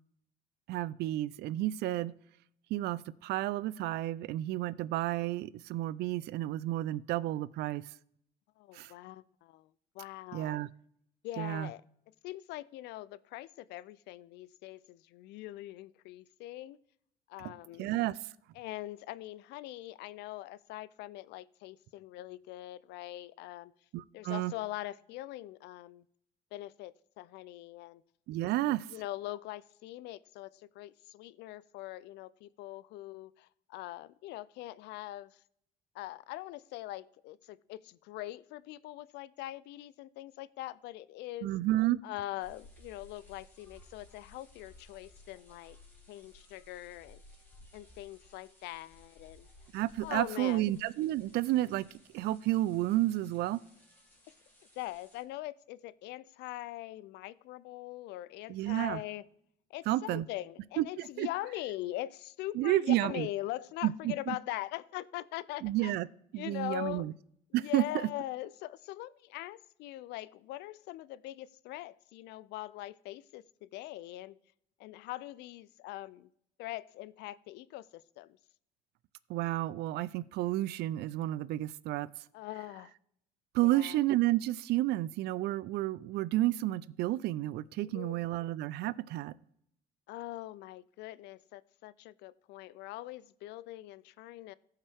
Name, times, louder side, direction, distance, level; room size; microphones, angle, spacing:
voice 1, 0.7-2.2 2.7-7.8 8.7-8.9 10.3-10.7 11.4-11.7 17.8-18.2 23.9-24.5 28.3-28.9 41.4-42.0 49.7-51.9 52.1-53.6 58.5-59.0 59.9-60.3 60.8-61.3 62.5-63.3 63.8-64.4 65.6-66.1 66.3-67.1 67.5-68.1 79.3-82.1 83.5-89.3, right 15 dB, 75° right, 0.4 m, -31 dB
voice 2, 8.6-9.7 9.9-10.6 11.2-11.8 12.2-16.8 17.3-17.9 18.6-23.7 24.1-26.0 26.5-28.0 28.9-35.4 35.9-41.5 42.0-45.8 46.1-47.2 47.7-49.5 50.0-50.7 54.3-54.4 54.8-59.3 59.7-66.0 66.3-67.1 67.6-74.4 74.8-76.3 76.6-78.4 82.3-82.9 83.6-84.0 87.9-88.2 90.1-94.5, left 16 dB, 85° left, 0.4 m, -42 dB
sound 1, 42.4-55.2, left 1 dB, 10° left, 3.1 m, -59 dB
16.0 x 5.7 x 3.4 m
cardioid pair, 110°, 17 cm